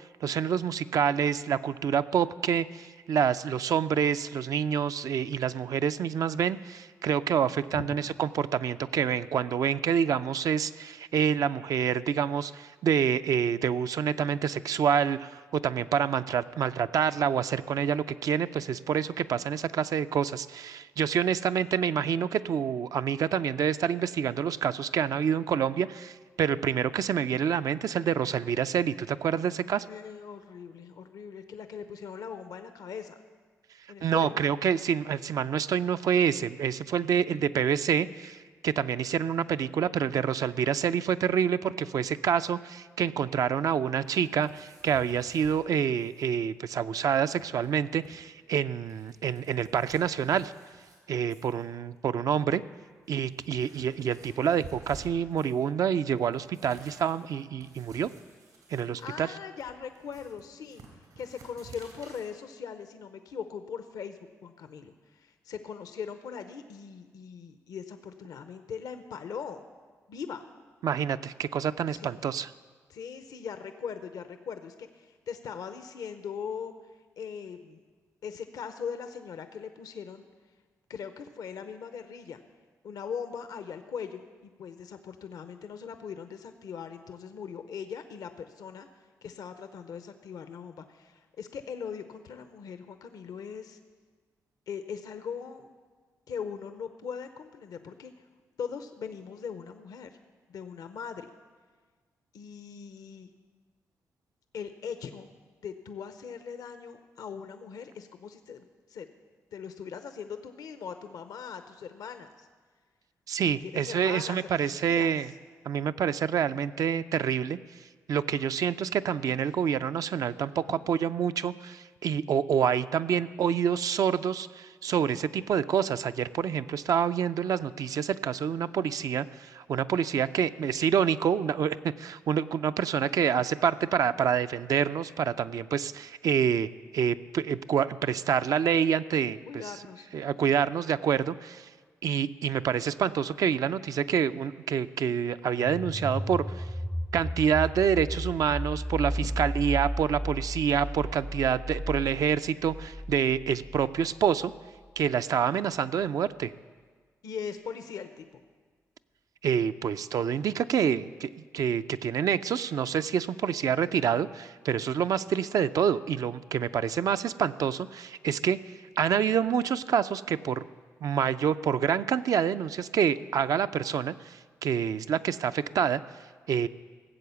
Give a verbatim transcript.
los géneros musicales, la cultura pop que las, los hombres, los niños eh, y las mujeres mismas ven, creo que va afectando en ese comportamiento que ven. Cuando ven que, digamos, es eh, la mujer, digamos, de, eh, de uso netamente sexual o también para maltratarla o hacer con ella lo que quiere, pues es por eso que pasan esa clase de cosas. Yo sí honestamente me imagino que tu amiga también debe estar investigando los casos que han habido en Colombia, pero el primero que se me viene a la mente es el de Rosa Elvira Celi. ¿Tú te acuerdas de ese caso? Horrible, horrible, que la que le pusieron la bomba en la cabeza. No, creo que si, si mal no estoy no fue ese, ese fue el de, el de P V C, que también hicieron una película, pero el de Rosa Elvira Celi fue terrible porque fue ese caso que encontraron a una chica que había sido eh, eh, pues abusada sexualmente en, en, en el Parque Nacional eh, por, un, por un hombre y, y, y el tipo la dejó casi moribunda y llegó al hospital y, estaba, y, y, y murió en el hospital. Ah, ya recuerdo, sí, que se conocieron por redes sociales, si no me equivoco, por Facebook, Juan Camilo. Se conocieron por allí y, y, y desafortunadamente la empaló, viva. Imagínate, qué cosa tan espantosa. Sí, sí, ya recuerdo, ya recuerdo. Es que te estaba diciendo eh, ese caso de la señora que le pusieron, creo que fue en la misma guerrilla, una bomba ahí al cuello y pues desafortunadamente no se la pudieron desactivar, entonces murió ella y la persona que estaba tratando de desactivar la bomba. Es que el odio contra la mujer, Juan Camilo, es, es, es algo que uno no puede comprender porque todos venimos de una mujer, de una madre. Y el hecho de tú hacerle daño a una mujer es como si te, se, te lo estuvieras haciendo tú mismo, a tu mamá, a tus hermanas. Sí, eso, hermanas, eso me parece, a mí me parece realmente terrible. Lo que yo siento es que también el gobierno nacional tampoco apoya mucho y, o, o hay también oídos sordos sobre ese tipo de cosas. Ayer, por ejemplo, estaba viendo en las noticias el caso de una policía, una policía que es irónico, una, una, una persona que hace parte para, para defendernos, para también pues eh, eh, prestar la ley ante, pues, eh, a cuidarnos, de acuerdo. Y, y me parece espantoso que vi la noticia que, un, que, que había denunciado por cantidad de derechos humanos, por la fiscalía, por la policía, por cantidad de, por el ejército del propio esposo que la estaba amenazando de muerte. ¿Y es policía el tipo? Eh, pues todo indica que, que, que, que tiene nexos. No sé si es un policía retirado, pero eso es lo más triste de todo. Y lo que me parece más espantoso es que han habido muchos casos que por mayor, por gran cantidad de denuncias que haga la persona, que es la que está afectada, eh,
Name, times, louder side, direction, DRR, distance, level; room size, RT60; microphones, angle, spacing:
voice 1, 0.2-29.9 34.0-50.5 51.1-52.6 53.1-58.1 58.7-59.3 70.8-72.5 113.3-115.3 115.7-117.6 118.1-139.6 140.1-141.7 142.0-146.7 147.1-154.5 155.0-156.5 159.4-170.6 171.0-176.0 176.5-176.7, right 8 dB, 70° right, 12 dB, 0.4 m, -27 dB
voice 2, 29.9-33.2 33.9-34.4 58.8-60.8 61.2-69.6 70.1-70.5 71.9-72.2 72.9-76.7 77.2-77.8 78.2-80.3 80.9-82.4 82.8-93.8 94.7-95.7 96.3-98.3 98.6-100.1 100.5-101.3 102.3-103.3 104.5-105.3 105.6-109.1 109.5-112.5 113.6-115.4 139.5-140.1 140.3-140.6 149.2-149.3 157.2-158.3, left 7 dB, 80° left, 9 dB, 0.7 m, -40 dB
sound 1, 44.0-45.6 45.9-46.3 46.6-46.7 47.1-48.2 48.7-51.0 51.3-51.6 52.4-52.5 53.0-55.7 56.0-62.2, right 4 dB, 85° right, 4.0 m, -52 dB
sound 2, 145.5-154.2, equal, 5° left, 0.3 m, -34 dB
17.0 x 7.9 x 7.0 m, 1.5 s
cardioid pair, 60°, 6 cm